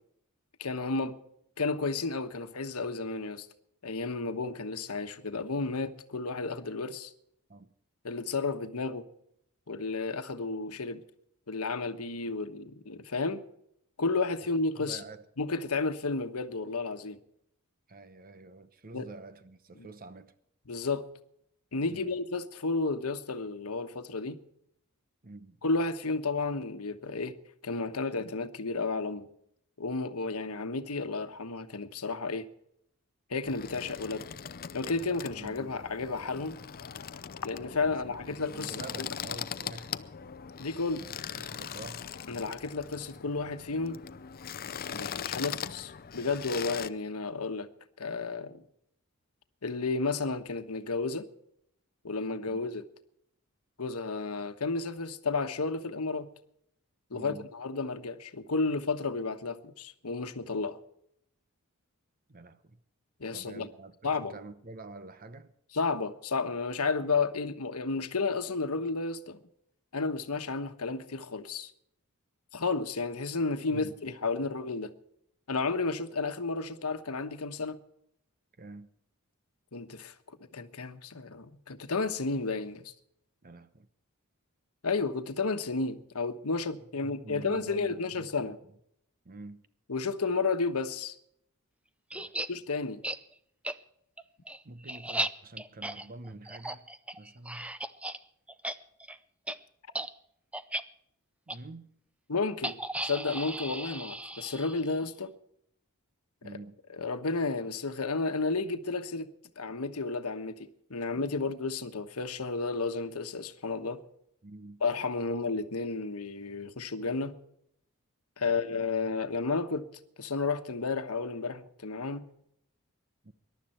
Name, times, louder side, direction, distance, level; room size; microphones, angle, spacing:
voice 1, 0.6-1.1 1.6-3.5 3.8-7.1 8.0-9.0 9.7-11.0 11.5-13.4 14.0-15.0 15.4-17.2 18.9-19.1 20.7-21.1 21.7-24.4 25.6-27.3 27.6-29.3 29.8-32.5 33.3-34.2 34.7-36.6 37.4-39.1 40.6-41.0 42.3-44.0 44.9-47.7 48.0-48.6 49.6-51.3 52.0-52.8 53.8-56.3 57.1-60.8 63.2-63.7 64.0-64.3 65.7-69.4 69.9-71.7 72.5-74.9 75.5-77.8 79.7-80.1 80.5-82.9 84.8-88.6 89.9-91.2 92.5-93.0 102.3-105.3 106.9-109.3 109.6-110.5 110.9-114.0 114.8-117.3 118.4-119.8 120.2-122.2, left 3 dB, 85° left, 1.2 m, -32 dB
voice 2, 14.7-15.2 17.9-20.3 21.9-22.2 25.2-25.6 35.4-35.6 37.9-40.0 40.9-42.1 44.9-45.3 52.5-52.6 57.1-57.5 62.3-62.8 63.3-63.9 64.3-65.5 73.7-74.0 74.2-74.5 78.6-78.9 83.4-83.9 87.0-88.5 89.2-89.6 92.1-92.4 94.6-96.9 97.2-97.7 101.5-101.9 106.4-106.8 114.4-114.8 118.4-118.6 123.2-123.3, right 2 dB, 40° right, 0.9 m, -47 dB
sound 1, 33.4-46.9, left 8 dB, 45° left, 0.6 m, -41 dB
sound 2, 92.1-92.5 93.0-93.2 93.7-93.8 94.2-98.2 98.5-98.8 99.0-99.2 99.5-99.6 99.9-100.1 100.5-100.8 101.5-101.6 102.6-105.0, right 1 dB, 5° right, 0.5 m, -36 dB
21.5 x 12.0 x 4.4 m
head